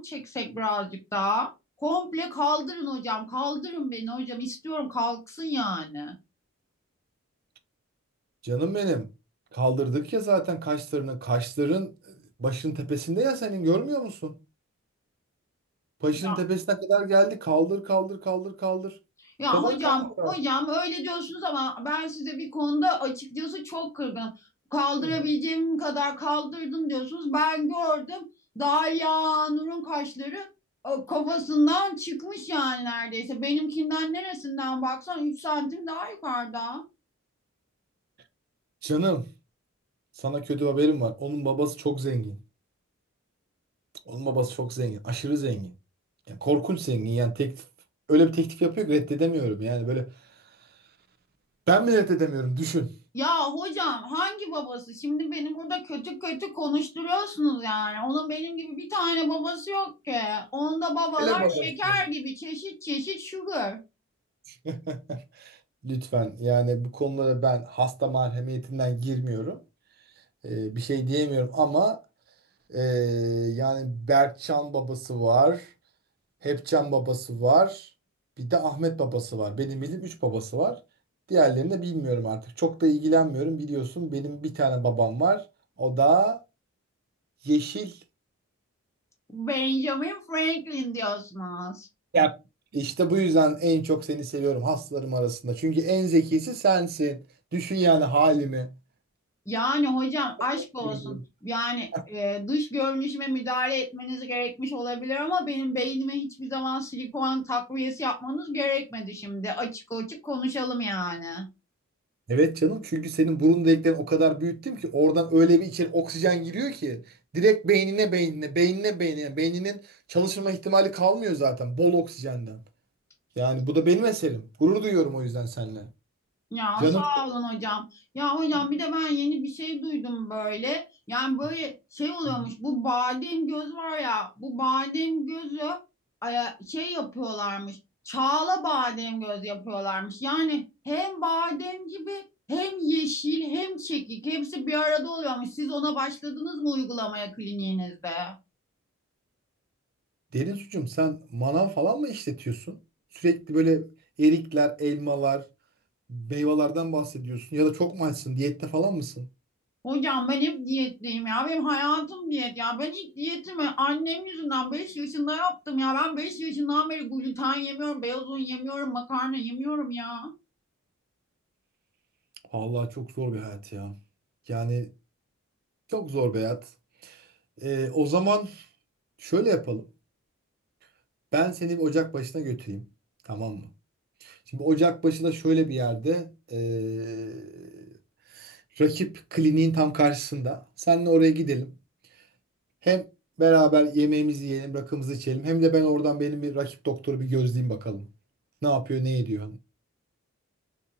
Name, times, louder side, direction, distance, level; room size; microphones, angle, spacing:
voice 1, 0.0-1.5 1.8-6.2 16.2-16.4 19.4-24.3 24.7-28.2 28.6-30.5 30.8-36.8 53.1-63.8 89.3-91.9 99.5-111.5 126.5-135.8 136.2-137.8 138.0-148.3 159.8-170.3, left 1 dB, 15° left, 0.7 m, -29 dB
voice 2, 8.4-9.1 9.5-11.9 12.4-14.3 16.0-18.9 19.5-20.3 25.0-25.1 38.8-39.3 40.2-42.3 44.1-45.7 46.3-47.5 48.1-50.1 51.7-52.9 61.2-61.7 64.6-65.2 65.8-69.6 70.4-72.0 72.7-75.7 76.4-77.9 78.4-80.8 81.3-85.4 85.8-86.4 87.5-87.9 92.1-92.3 92.7-97.2 97.5-98.7 100.8-101.2 101.9-102.0 112.3-117.0 117.3-119.8 120.1-122.6 123.4-125.9 126.8-127.0 150.3-152.8 153.2-153.9 154.2-155.4 156.1-159.2 172.5-173.9 174.5-174.9 175.9-176.6 177.6-178.6 179.2-179.8 181.3-182.8 183.3-183.7 184.5-187.8 188.4-190.6 190.9-191.7 192.8-193.1 193.4-198.0 198.6-199.6, right 3 dB, 45° right, 0.4 m, -25 dB
3.8 x 2.6 x 2.7 m
head